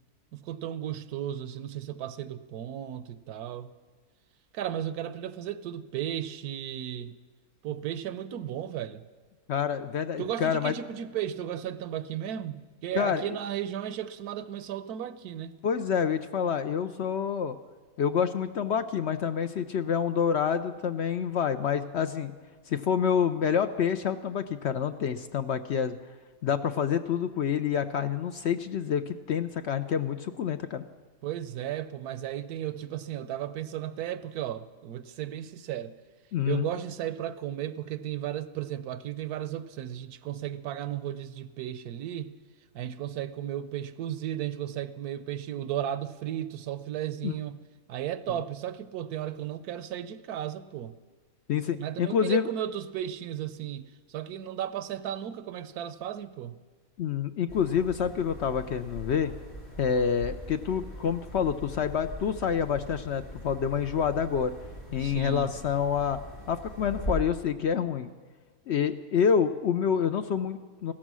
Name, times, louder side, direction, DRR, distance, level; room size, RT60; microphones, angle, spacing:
voice 1, 0.3-3.7 4.5-7.1 7.6-9.0 10.2-15.6 31.2-35.9 36.5-42.3 42.7-47.6 47.9-50.9 51.8-53.8 54.1-56.5 65.0-65.5, right 11 dB, 85° right, 13 dB, 1.2 m, -35 dB
voice 2, 9.5-10.7 13.0-13.4 15.6-17.6 18.0-22.3 22.7-26.0 26.4-30.8 36.3-36.7 47.2-47.3 51.5-52.5 57.0-59.3 59.8-64.5 64.9-66.2 66.5-68.1 68.7-70.9, left 7 dB, 65° left, 10 dB, 0.7 m, -27 dB
sound 1, 57.5-67.2, equal, 45° left, 5.7 m, -41 dB
16.0 x 13.5 x 6.2 m, 1.5 s
omnidirectional pair, 1.6 m